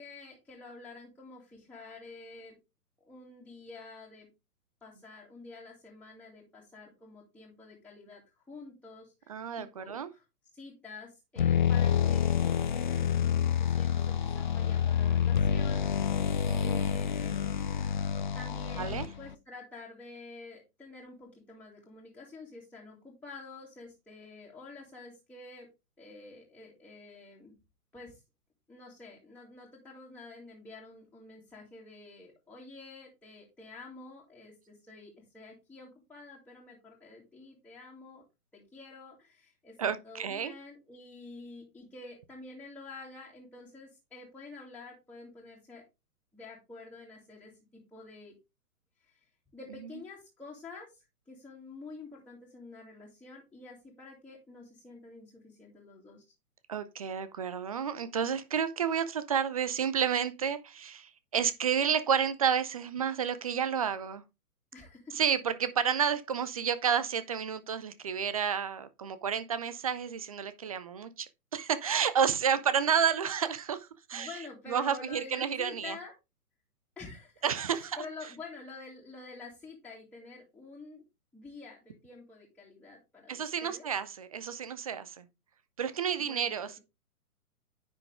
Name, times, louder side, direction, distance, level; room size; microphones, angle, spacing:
voice 1, 0.0-2.6 3.0-4.3 4.8-10.2 10.5-15.9 16.2-17.5 18.3-25.7 26.0-27.5 27.9-28.2 28.7-38.2 38.5-45.8 46.3-48.3 49.0-49.3 49.5-56.3 64.7-65.1 74.1-76.1 77.0-77.4 77.7-81.0 81.3-83.9 86.3-86.8, left 3 dB, 5° left, 2.4 m, -49 dB
voice 2, 9.3-10.1 16.4-16.9 18.8-19.0 39.8-40.5 56.7-64.2 65.1-74.3 74.7-75.9 77.4-78.0 83.3-85.2 85.8-86.8, right 7 dB, 25° right, 0.5 m, -30 dB
sound 1, 11.4-19.3, left 7 dB, 35° left, 0.4 m, -28 dB
9.9 x 5.8 x 3.4 m
figure-of-eight pair, 125°, 46 cm